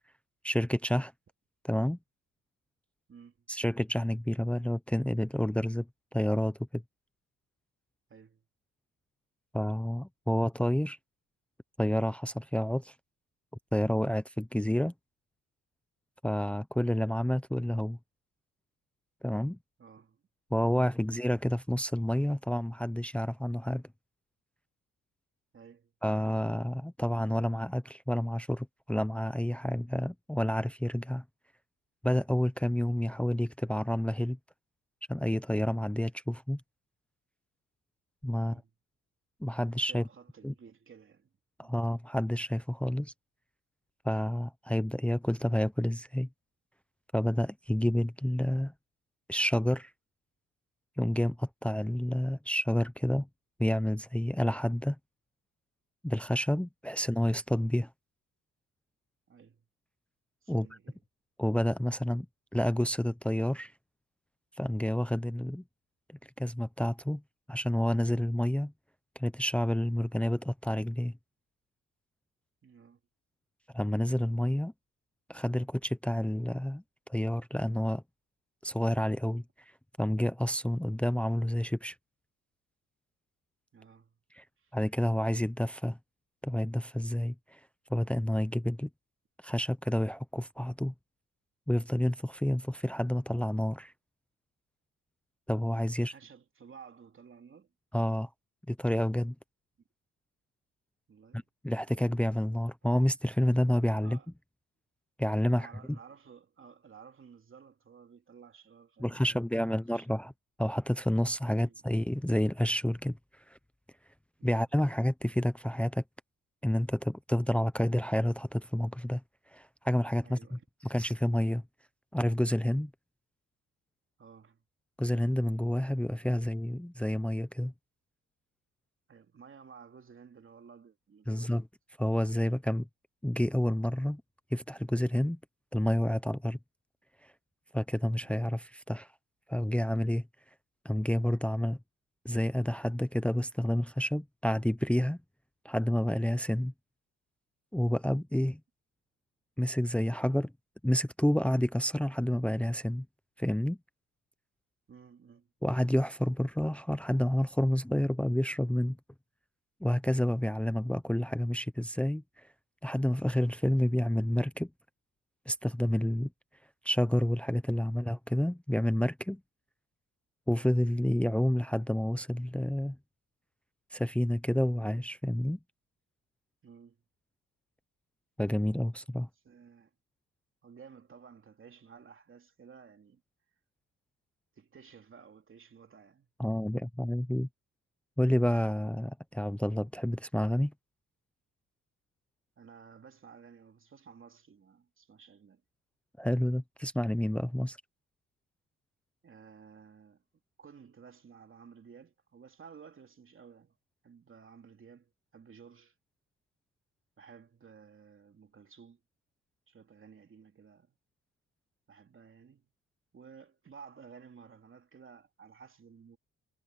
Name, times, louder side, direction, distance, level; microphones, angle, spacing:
voice 1, 0.4-1.1 1.6-2.0 3.5-5.9 6.1-6.8 9.5-11.0 11.8-12.9 13.7-14.9 16.2-18.0 19.2-19.6 20.5-23.8 26.0-31.2 32.0-34.4 35.1-36.6 38.2-38.6 39.4-40.0 40.4-40.5 41.6-43.1 44.0-46.3 47.1-48.7 49.3-49.9 51.0-53.3 53.6-55.0 56.0-57.9 60.5-60.7 61.4-62.3 62.5-63.7 64.6-65.6 66.4-67.2 67.5-68.7 69.2-71.1 73.7-74.7 75.3-76.8 77.1-78.0 78.6-79.4 80.0-81.9 84.4-84.5 84.7-86.0 86.4-87.6 87.9-88.9 89.4-90.9 91.7-93.9 95.5-96.1 97.9-98.3 98.7-99.3 101.3-104.2 105.2-105.7 109.0-110.3 110.6-113.2 113.5-113.6 114.4-116.0 116.6-119.2 119.5-120.6 120.8-121.6 122.1-122.9 125.0-127.7 131.3-131.7 132.0-132.9 133.2-134.2 134.5-135.4 135.7-136.6 137.7-139.1 139.5-140.2 140.8-141.8 142.2-145.2 145.6-146.7 147.7-148.6 149.6-150.5 150.8-153.1 153.4-153.8 155.6-159.0 159.8-162.5 162.8-164.7 165.5-166.3 166.8-169.4 170.5-173.0 173.9-175.6 178.4-179.3 186.4-187.5 188.2-190.7 196.2-197.8, left 1 dB, 5° left, 0.8 m, -29 dB
voice 2, 3.1-3.5 8.1-8.4 19.8-20.2 25.5-25.9 38.4-38.7 39.9-41.3 41.6-41.8 59.3-59.7 60.4-61.0 72.6-73.0 83.7-84.2 84.6-84.7 96.0-97.7 101.1-101.5 104.0-104.3 105.5-110.1 111.5-111.8 114.4-114.7 120.2-120.7 124.2-124.6 129.1-131.6 138.2-138.4 154.9-155.5 176.6-177.0 179.4-179.9 180.6-183.2 184.5-186.3 192.6-195.6 199.2-200.2 200.6-203.8 204.0-205.9 207.2-209.0 209.7-211.0 211.9-212.7 213.1-216.2, right 6 dB, 40° right, 3.2 m, -54 dB
cardioid pair, 90°, 30 cm